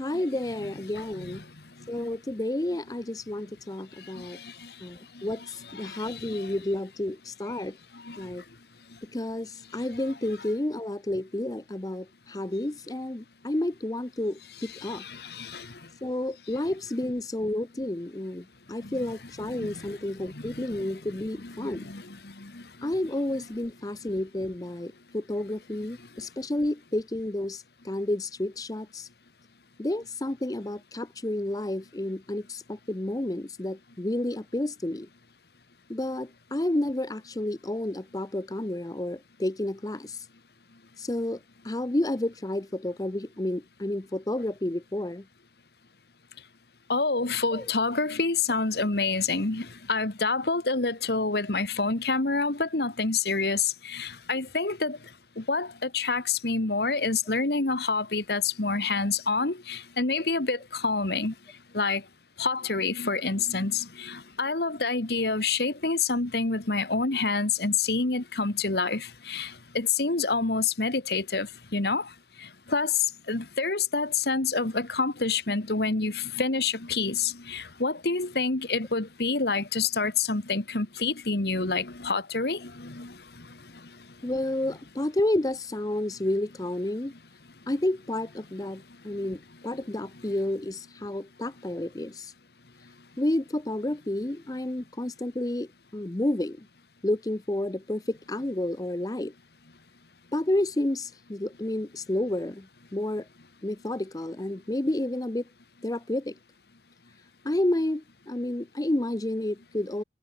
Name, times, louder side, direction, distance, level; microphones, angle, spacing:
voice 1, 0.0-1.4 1.9-4.4 4.8-7.8 8.2-8.4 9.1-15.0 16.0-21.8 22.8-29.1 29.8-35.1 35.9-40.3 41.0-41.4 41.6-45.2 47.5-47.7 84.2-87.1 87.7-92.3 93.2-96.7 97.0-99.3 100.3-103.3 103.6-105.4 105.8-106.3 107.4-110.0, left 1 dB, 20° left, 0.6 m, -30 dB
voice 2, 0.9-1.4 4.1-4.7 5.1-6.5 7.9-8.3 10.3-10.5 14.6-15.8 18.8-19.1 19.5-22.9 23.4-23.5 46.9-55.0 55.4-61.3 61.7-62.0 62.4-72.1 72.4-83.5, left 4 dB, 65° left, 1.7 m, -28 dB
head